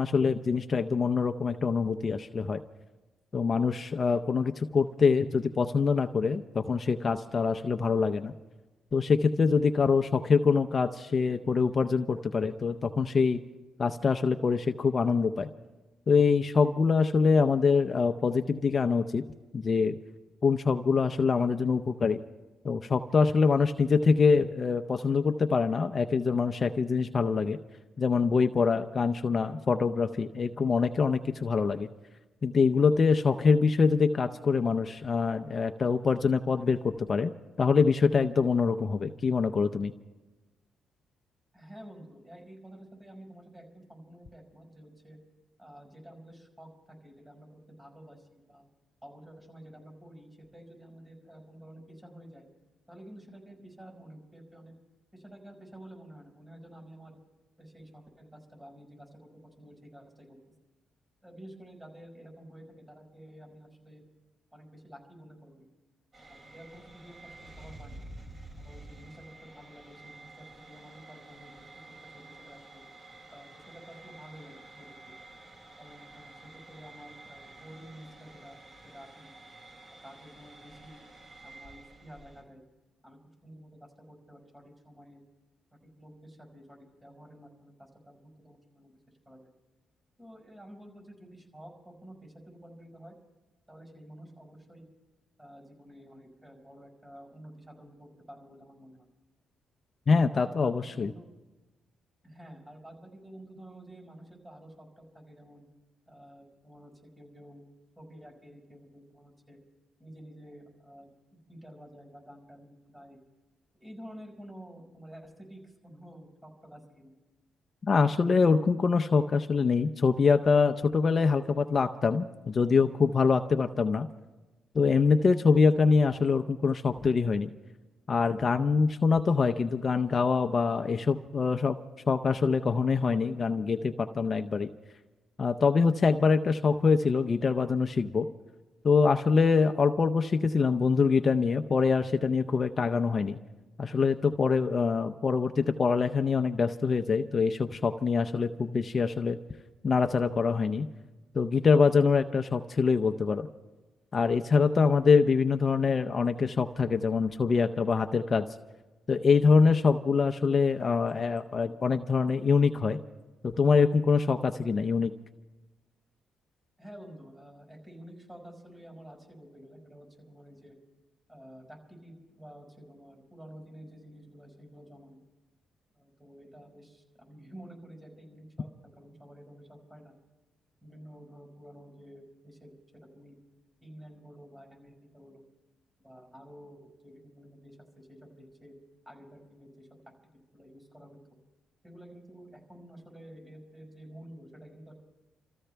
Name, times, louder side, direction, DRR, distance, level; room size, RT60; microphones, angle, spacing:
voice 1, 0.0-2.6 3.3-8.3 8.9-13.4 13.8-15.5 16.1-19.2 19.5-19.9 20.4-22.2 22.6-27.6 28.0-31.9 32.4-36.8 37.1-37.3 37.6-39.9 100.1-101.1 117.9-124.1 124.7-127.5 128.1-131.8 132.1-134.7 135.4-138.3 138.8-143.4 143.8-149.4 149.8-150.9 151.3-153.5 154.1-158.5 159.1-163.0 163.4-165.1, left 5 dB, 40° left, 7 dB, 0.6 m, -25 dB
voice 2, 41.5-45.2 45.6-46.7 47.0-48.6 49.0-52.5 52.9-54.7 55.1-57.2 57.6-60.4 61.2-64.0 64.5-65.7 66.3-68.0 68.5-72.8 73.3-75.2 75.8-79.4 80.0-81.0 81.4-82.6 83.0-85.3 85.8-89.0 89.3-89.5 90.2-93.2 93.7-94.9 95.4-99.1 100.3-101.3 102.2-105.7 106.1-107.7 108.0-109.6 110.0-113.2 113.7-117.1 166.8-170.8 171.3-175.2 175.9-178.7 179.0-180.2 180.8-183.4 183.8-185.4 186.0-188.7 189.1-191.2 191.8-194.9, equal, 15° right, 0 dB, 5.5 m, -50 dB
sound 1, 66.1-82.4, right 2 dB, 40° right, 6.3 m, -50 dB
29.0 x 14.5 x 3.4 m, 1.1 s
cardioid pair, 85°, 0 cm